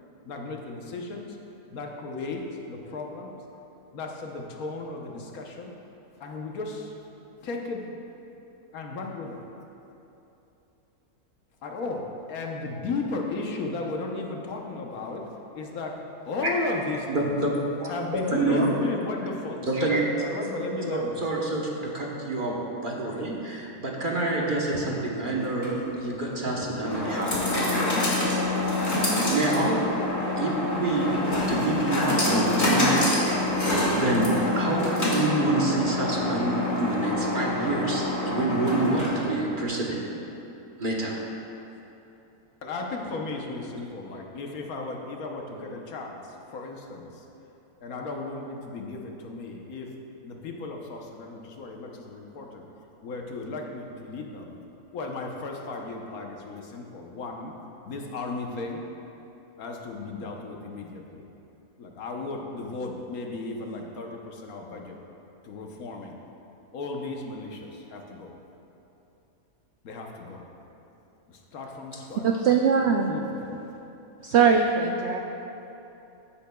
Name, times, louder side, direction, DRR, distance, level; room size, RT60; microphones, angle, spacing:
voice 1, 0.2-1.4 1.7-3.4 3.9-5.7 6.2-6.9 7.4-8.0 8.7-9.4 11.6-12.0 12.3-15.2 15.5-16.0 16.3-17.4 17.9-21.2 23.1-23.3 23.6-23.8 42.6-47.3 47.8-49.9 50.2-52.7 53.0-54.6 54.9-57.5 57.8-58.8 59.6-61.3 61.8-65.0 65.4-66.1 66.7-68.3 69.8-70.4 71.3-72.2 72.8-73.5 74.4-74.6, left 3 dB, 70° left, 1 dB, 1.3 m, -35 dB
voice 2, 17.1-17.5 17.8-17.9 18.3-18.7 19.7-21.7 21.9-27.9 28.9-29.8 30.4-31.2 31.5-33.1 33.9-40.0 40.8-41.1, right 2 dB, 35° right, -3 dB, 1.1 m, -27 dB
sound 1, 25.4-39.4, left 1 dB, 45° left, 2.3 m, -26 dB
voice 3, 72.2-73.1 74.2-75.2, right 6 dB, 70° right, 3 dB, 0.6 m, -21 dB
16.0 x 8.5 x 2.3 m, 3.0 s
omnidirectional pair, 1.6 m